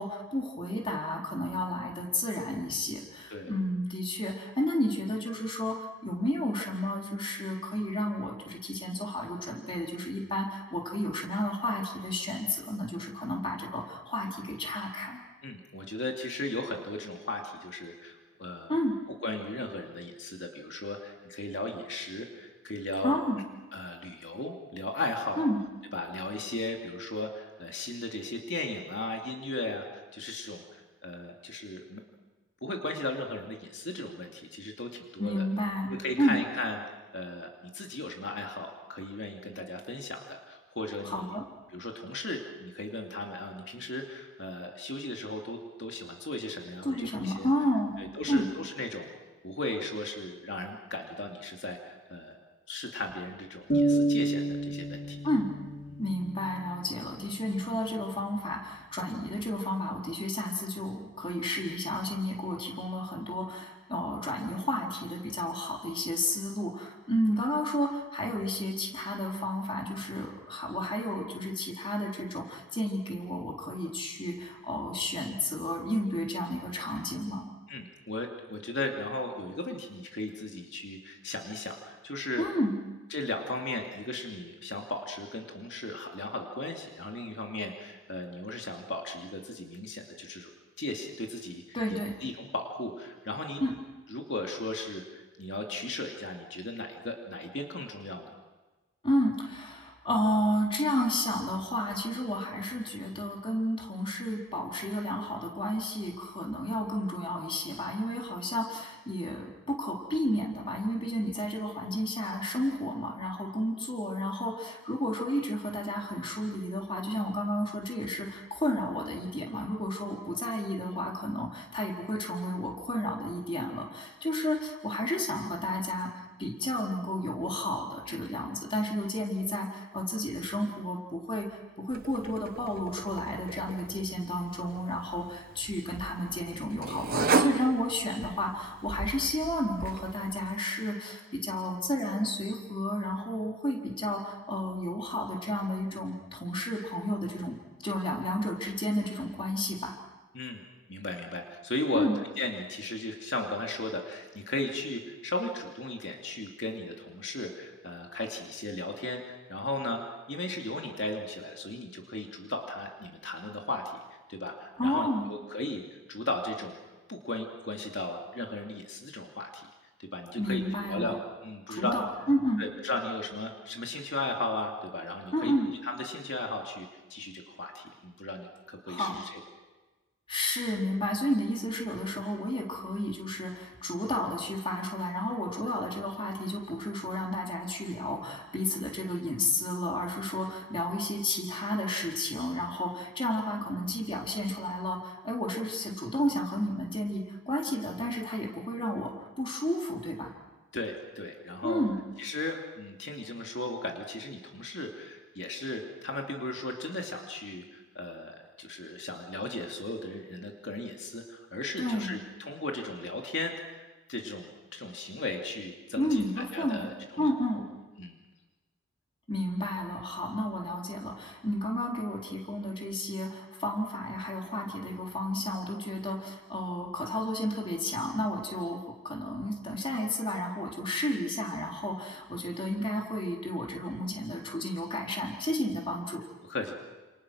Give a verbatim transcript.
不回答可能要来得自然一些。对。嗯，的确。哎，那你觉得就是说，有没有什么就是可以让我就是提前做好一个准备的，就是一般我可以有什么样的话题的选择呢？就是可能把这个话题给岔开。嗯，我觉得其实有很多这种话题就是，呃，不嗯。关于任何人的隐私的。比如说你可以聊饮食，可以聊，哦。呃，旅游，聊爱好，对嗯。吧？聊一些比如说，呃，新的这些电影啊、音乐啊，就是这种，呃，就是没不会关系到任何人的隐私这种问题，其实都挺多的。明白，你可以看一嗯。看，呃，你自己有什么爱好，可以愿意跟大家分享的。或者你好的。比如说同事，你可以问问他们，啊，你平时，呃，休息的时候都都喜欢做一些什么样的做些什么？这这些对，哦，都是都是嗯。那种不会说是让人感觉到你是在，呃，试探别人这种隐私界限的这些问题。嗯，明白，了解了。的确你说的这个方法转移的这个方法，我的确下次就可以试一下。而且你也给我提供了很多，呃，转移话题的比较好的一些思路。嗯，你刚刚说还有一些其他的方法，就是还我还有就是其他的这种建议给我，我可以去，呃，选择应对这样的一个场景吗？嗯，我我觉得然后有一个问题你可以自己去想一想，就是嗯。这两方面，一个是你想保持跟同事好良好的关系，然后另一方面，呃，你又是想保持一个自己明显的就是界限，对自己对对。隐私的一种保护。然后你嗯。如果说是你要取舍一下，你觉得哪一个哪一边更重要呢？嗯，呃，这样想的话，其实我还是觉得跟同事保持一个良好的关系可能要更重要一些吧。因为好像也不可避免的吧，因为毕竟你在这个环境下生活嘛，然后工作，然后如果说一直和大家很疏离的话，就像我刚刚说，这也是困扰我的一点嘛。如果说我不在意的话，可能它也不会成为我困扰的一点了。就是我还是想和大家比较能够友好的这个样子，但是又建立在，呃，自己的生活不会不会过多地暴露出来的这样一个界限当中，然后去跟他们建立这种友好关系。所以让我选的话，我还是希望能够和大家是比较自然随和，然后会比较，呃，友好的这样的一种同事朋友的这种就两两者之间的这种关系吧。嗯，明白明白。所以我推嗯。荐你其实就像我刚才说的，你可以去稍微主动一点，去跟你的同事，呃，开启一些聊天。然后呢，因为是由你带动起来，所以你就可以主导他你们谈论的话题，对吧？然后你就哦。可以主导这种不关关系到任何人的隐私的这种话题，对吧？你就可以明去聊聊，白了，嗯，不知道主导，嗯对，不知嗯。道你有什么什么兴趣爱好啊，对吧？然后你可以根据他们的嗯嗯。兴趣爱好去继续这个话题，嗯，不知道你可不可以试试这个？好。是，明白。所以你的意思是有的时候我也可以就是主导地去发出来，然后我主导的这个话题就不是说让大家去聊彼此的这个隐私了，而是说聊一些其他的事情。然后这样的话可能既表现出来了，哎，我是想主动想和你们建立关系的，但是它也不会让我不舒服，对吧？对对，然后其嗯。实，嗯，听你这么说，我感觉其实你同事也是他们并不是说真的想去呃，就是想了解所有的人的个人隐私，而是就是对。通过这种聊天，这种这种行为去增嗯，一个进大家氛围，的这种友好，嗯嗯。嗯。明白了，好，那我了解了。你刚刚给我提供的这些方法呀，还有话题的一个方向，我都觉得，呃，可操作性特别强。那我就可能等下一次吧，然后我就试一下，然后我觉得应该会对我这种目前的处境有改善，谢谢你的帮助。不客气。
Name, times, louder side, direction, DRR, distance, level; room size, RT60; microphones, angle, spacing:
voice 1, 0.0-15.2 18.7-18.9 23.0-23.4 25.4-25.6 35.2-35.9 36.2-36.4 41.0-41.4 46.8-48.0 48.3-48.5 55.2-55.5 56.0-77.5 82.4-82.7 91.7-92.1 93.6-93.7 99.0-147.6 147.8-149.9 151.9-152.2 164.8-165.3 170.4-171.1 171.7-172.6 175.3-175.7 178.9-179.2 180.3-200.3 201.6-202.0 211.8-212.2 216.0-216.9 217.2-217.6 219.3-236.2, left 1 dB, 30° left, 0 dB, 4.0 m, -32 dB
voice 2, 15.4-18.7 19.2-23.1 23.7-25.4 25.9-32.0 32.6-35.4 35.9-36.8 37.1-41.4 41.7-47.5 48.0-49.1 49.4-52.3 52.7-55.2 55.9-56.0 77.7-82.4 83.1-90.5 90.8-93.6 94.1-98.3 128.1-128.3 150.3-150.6 150.9-152.1 152.4-164.0 164.3-166.8 167.1-169.7 170.0-171.1 171.4-172.0 172.6-175.5 175.8-179.4 200.7-201.8 202.2-216.2 216.5-217.3 218.0-218.2 236.5-236.8, left 2 dB, 65° left, 2 dB, 2.7 m, -36 dB
sound 1, 53.7-57.5, right 2 dB, 45° left, 2.0 m, -30 dB
sound 2, 131.9-140.5, right 4 dB, 50° right, 1.1 m, -35 dB
30.0 x 28.5 x 6.3 m, 1.2 s
head